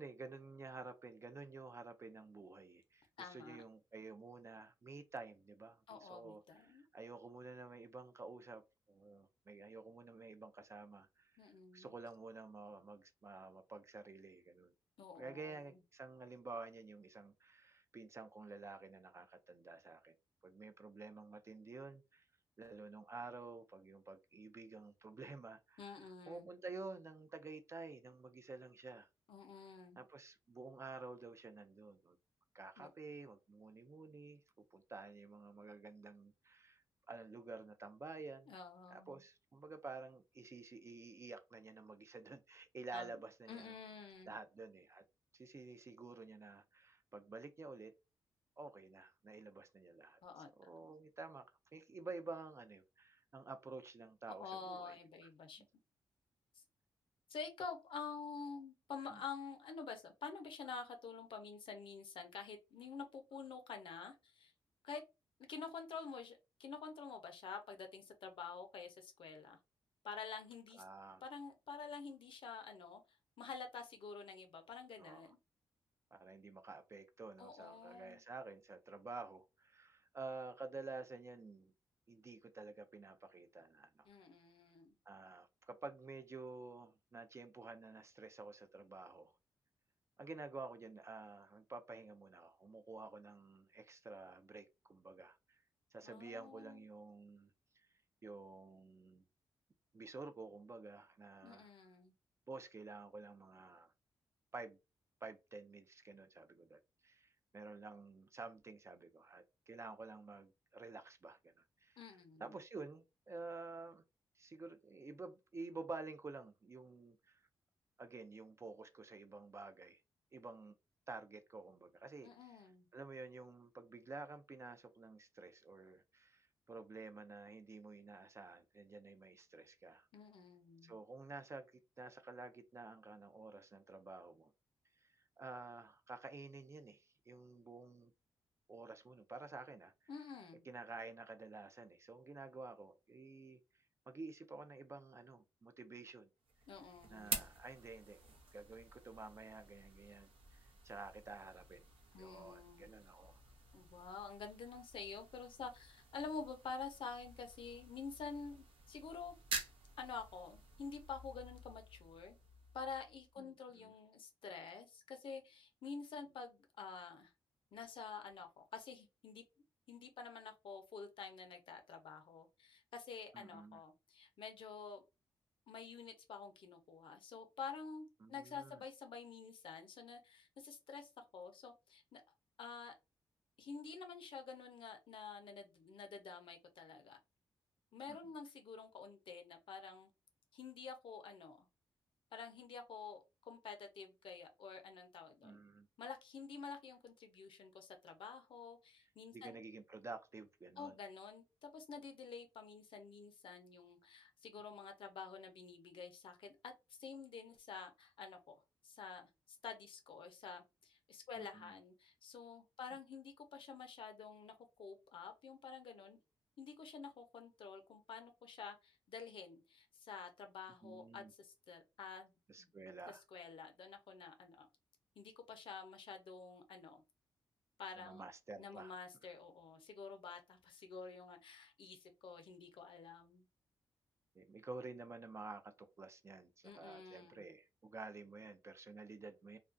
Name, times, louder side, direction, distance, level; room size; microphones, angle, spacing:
voice 1, 0.0-8.6 8.9-14.7 15.2-20.2 20.4-22.3 22.6-29.1 30.0-32.2 32.5-34.4 34.7-38.5 38.9-43.7 44.3-45.0 45.3-47.9 48.6-50.2 50.6-55.0 59.1-59.2 70.7-71.2 75.0-75.3 76.1-81.7 82.1-84.1 85.1-89.3 90.2-95.6 95.9-97.9 98.2-99.2 99.9-101.7 102.5-103.9 104.5-104.8 105.2-112.0 112.4-114.0 114.4-117.5 118.0-120.0 120.3-120.7 121.1-122.7 122.9-130.1 130.8-134.5 135.0-138.1 138.7-140.1 140.6-146.3 147.1-148.2 148.5-151.8 152.2-153.4 163.4-163.9 173.3-173.8 178.2-178.8 188.1-188.3 195.4-195.9 199.3-201.0 211.4-211.7 220.8-221.3 222.5-223.2 228.0-228.9 234.3-239.6, right 3 dB, 30° right, 0.4 m, -51 dB
voice 2, 3.2-3.6 5.9-6.8 11.4-12.0 15.0-15.8 25.8-26.5 29.3-30.0 32.8-32.9 38.5-39.2 42.9-43.2 43.5-44.3 50.2-50.5 50.7-50.9 54.4-55.6 56.6-56.7 57.3-64.5 64.8-65.0 65.4-69.6 70.0-70.8 71.2-73.0 73.4-75.4 77.4-78.2 84.1-84.9 96.0-96.8 101.4-102.1 112.0-112.4 122.2-122.9 130.1-131.0 140.1-140.6 146.7-147.3 152.1-152.9 153.7-159.3 160.0-162.4 162.7-167.3 167.7-169.4 169.9-175.0 175.7-182.2 182.6-182.9 183.6-187.2 187.9-190.1 190.5-191.7 192.3-195.6 196.0-199.6 200.8-216.2 216.6-222.7 223.1-224.7 225.2-227.0 227.8-228.2 228.6-233.5 236.6-237.4, left 5 dB, 70° left, 0.6 m, -50 dB
sound 1, 146.4-163.4, right 4 dB, 80° right, 0.6 m, -50 dB
2.3 x 2.2 x 2.4 m
cardioid pair, 75°, 9 cm